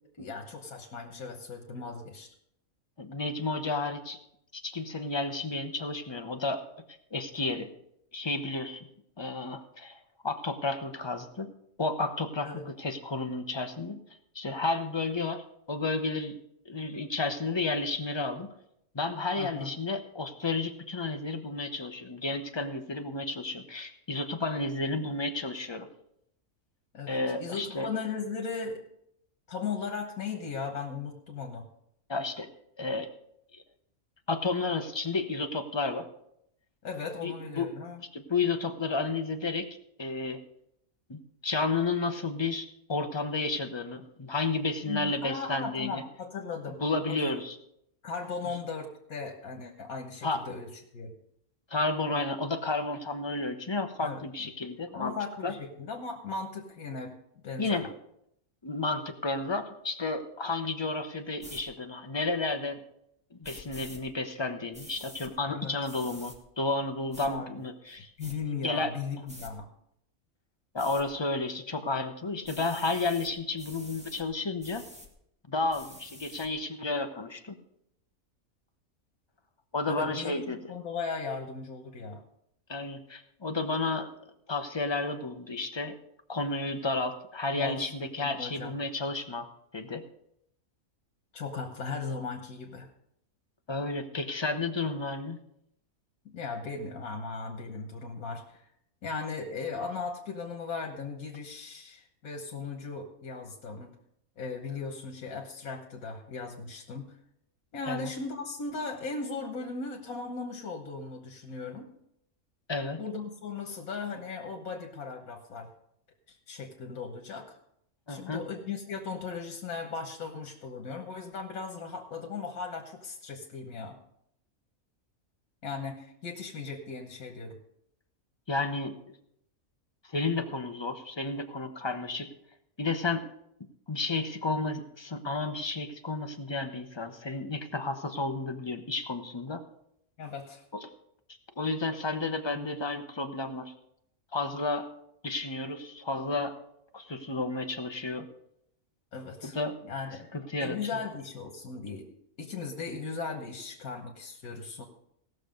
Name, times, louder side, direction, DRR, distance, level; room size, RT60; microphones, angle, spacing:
voice 1, 0.2-2.3 12.4-12.7 19.4-19.7 26.9-28.8 29.5-31.6 36.8-38.0 44.8-46.8 47.1-47.3 48.0-50.7 50.9-51.1 54.0-54.2 54.9-57.1 57.4-57.8 65.5-65.7 67.2-67.6 68.2-69.7 79.9-82.2 87.5-87.9 88.2-88.8 91.3-92.9 96.3-98.7 99.0-103.9 104.4-107.2 107.7-111.9 113.0-115.7 116.3-117.6 118.1-124.0 125.6-127.6 140.2-140.6 149.1-149.5 149.8-150.3 150.6-152.1 152.4-154.8, left 4 dB, 85° left, 2 dB, 1.7 m, -37 dB
voice 2, 3.0-4.2 4.5-6.6 7.1-7.7 8.1-8.9 9.2-11.5 11.8-14.0 14.3-16.4 16.6-18.5 18.9-25.9 27.1-27.9 32.1-32.5 32.8-33.1 33.5-33.6 34.3-36.1 37.2-37.7 38.1-39.7 40.0-40.4 41.1-46.0 46.8-47.6 50.2-50.4 51.7-55.1 55.4-55.5 57.6-57.9 58.6-62.8 63.3-68.1 68.6-68.9 70.7-74.8 75.5-77.6 79.7-80.7 82.7-84.1 84.5-86.0 86.3-89.5 89.7-90.0 93.7-95.4 107.9-108.1 112.7-113.0 118.1-118.4 128.5-128.9 130.0-132.3 132.8-133.2 133.9-139.6 140.7-140.9 141.6-143.7 144.3-144.9 145.2-146.5 146.9-148.3 149.4-149.8 150.3-150.9, left 3 dB, 25° left, 7 dB, 0.7 m, -32 dB
sound 1, 61.4-61.6 63.4-64.0 64.7-65.3 65.8-66.4 67.1-67.3 67.9-68.3 69.3-69.5 70.8-71.0 72.4-73.3 73.6-74.2 74.6-75.1 75.7-76.5, left 1 dB, 5° right, 1.5 m, -47 dB
17.5 x 6.6 x 5.2 m, 0.74 s
omnidirectional pair, 1.5 m